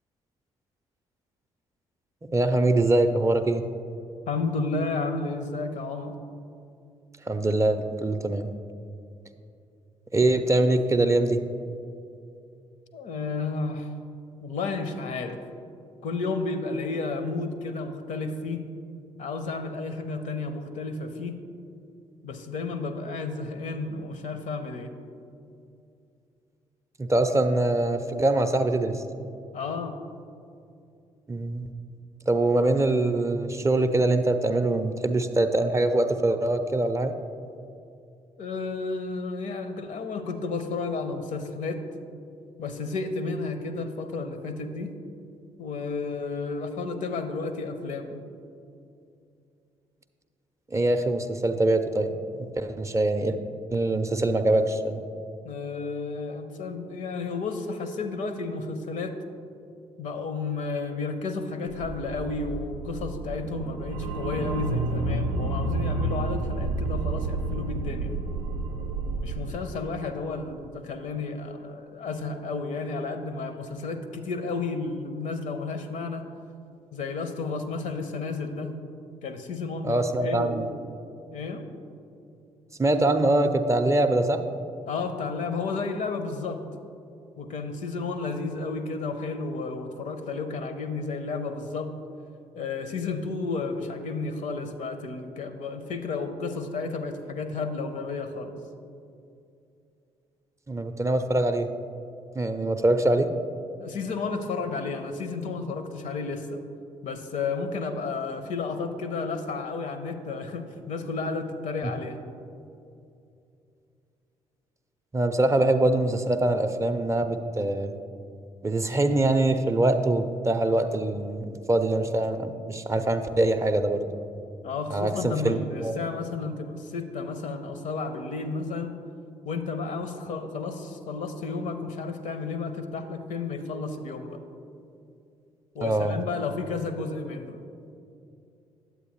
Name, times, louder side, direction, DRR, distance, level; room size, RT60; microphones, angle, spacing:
voice 1, 2.2-3.6 7.3-8.5 10.1-11.4 27.0-29.0 31.3-31.7 32.3-37.1 50.7-52.1 52.4-53.4 53.7-55.0 79.8-80.7 82.8-84.4 100.7-101.7 102.4-103.3 115.1-117.9 118.6-124.1 124.9-126.0 135.8-136.2, right 2 dB, 20° right, 8 dB, 0.5 m, -23 dB
voice 2, 4.3-6.1 12.9-13.9 14.4-15.4 16.0-18.7 19.2-21.4 22.2-24.9 29.5-30.0 38.4-41.8 42.6-44.9 45.6-48.2 55.4-59.2 60.0-68.2 69.2-76.2 76.9-78.8 79.2-80.8 81.3-81.7 84.9-86.6 87.4-91.9 92.5-98.6 103.8-106.6 107.0-112.2 124.6-129.0 129.4-134.4 135.7-137.6, left 4 dB, 55° left, 9 dB, 0.7 m, -32 dB
sound 1, 61.7-69.5, right 2 dB, 80° right, 0.4 m, -30 dB
9.3 x 8.1 x 3.0 m, 2.6 s
figure-of-eight pair, 40°, 16 cm